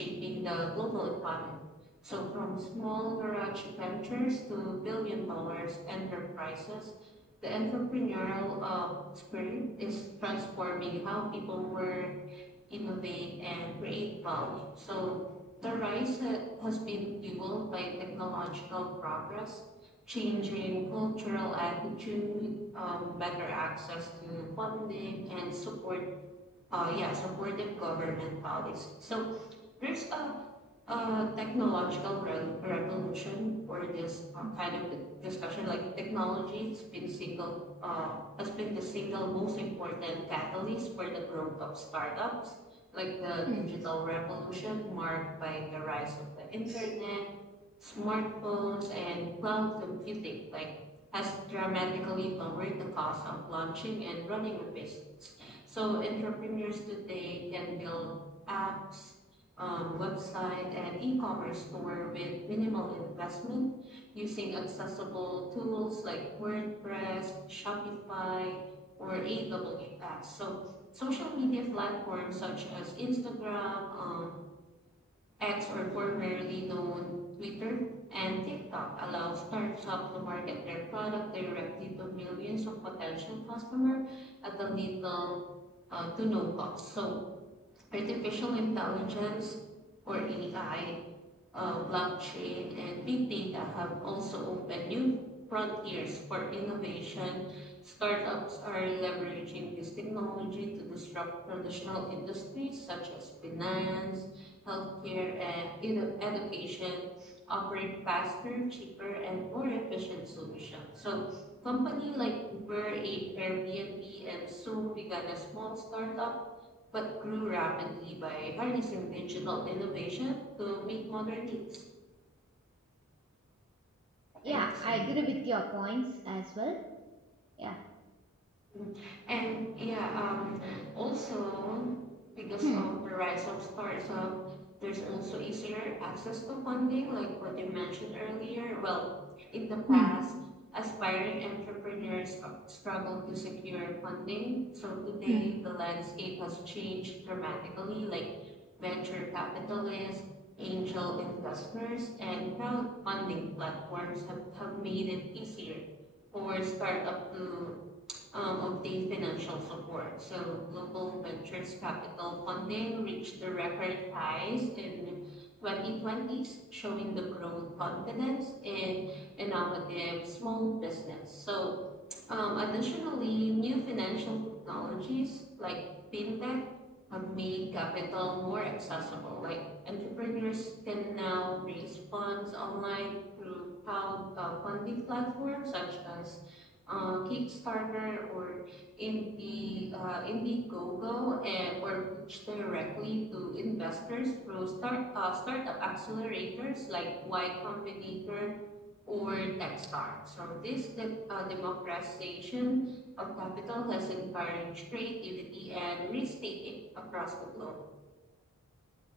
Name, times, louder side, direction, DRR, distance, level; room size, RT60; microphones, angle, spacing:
voice 1, 0.0-1.6 2.0-7.1 7.4-12.4 12.7-15.2 15.6-26.1 26.7-29.5 29.8-30.5 30.9-42.5 42.9-47.3 47.8-50.7 51.1-58.1 58.5-59.1 59.6-68.6 69.0-70.6 70.9-74.3 75.4-77.8 78.1-85.4 85.9-87.2 87.9-89.6 90.0-91.0 91.5-95.2 95.5-116.4 116.9-121.8 124.4-125.2 128.7-132.0 132.3-134.4 134.8-139.1 139.4-140.2 140.7-150.2 150.6-155.8 156.3-157.8 158.1-171.8 172.1-175.8 176.1-176.6 177.1-198.5 199.1-207.8, right 1 dB, ahead, -5 dB, 2.7 m, -36 dB
voice 2, 124.4-126.8 127.6-127.8 132.6-132.9 139.9-140.1 145.3-145.4, right 1 dB, 25° right, 2 dB, 0.7 m, -31 dB
11.5 x 9.2 x 4.8 m, 1.2 s
head